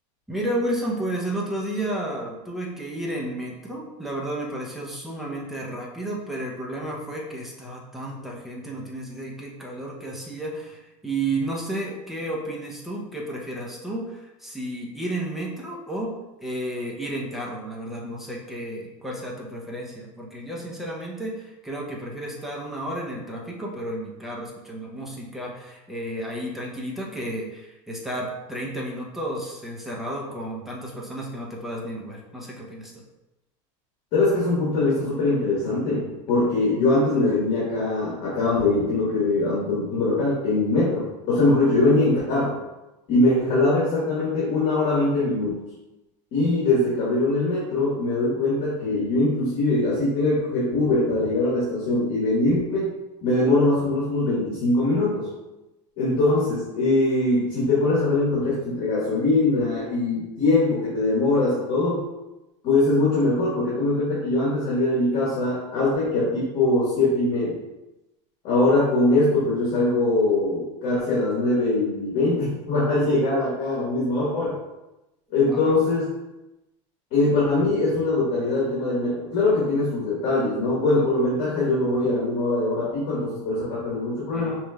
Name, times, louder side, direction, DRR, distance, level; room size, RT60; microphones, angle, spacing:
voice 1, 0.3-33.0 75.5-75.8 84.3-84.6, right 1 dB, ahead, -3 dB, 0.6 m, -32 dB
voice 2, 34.1-42.6 43.1-45.6 46.3-52.9 53.2-55.3 56.0-62.0 62.6-67.6 68.4-74.6 75.3-76.1 77.1-84.6, left 2 dB, 55° left, -7 dB, 1.4 m, -22 dB
5.1 x 3.1 x 2.3 m, 0.98 s
supercardioid pair, 145°, 16 cm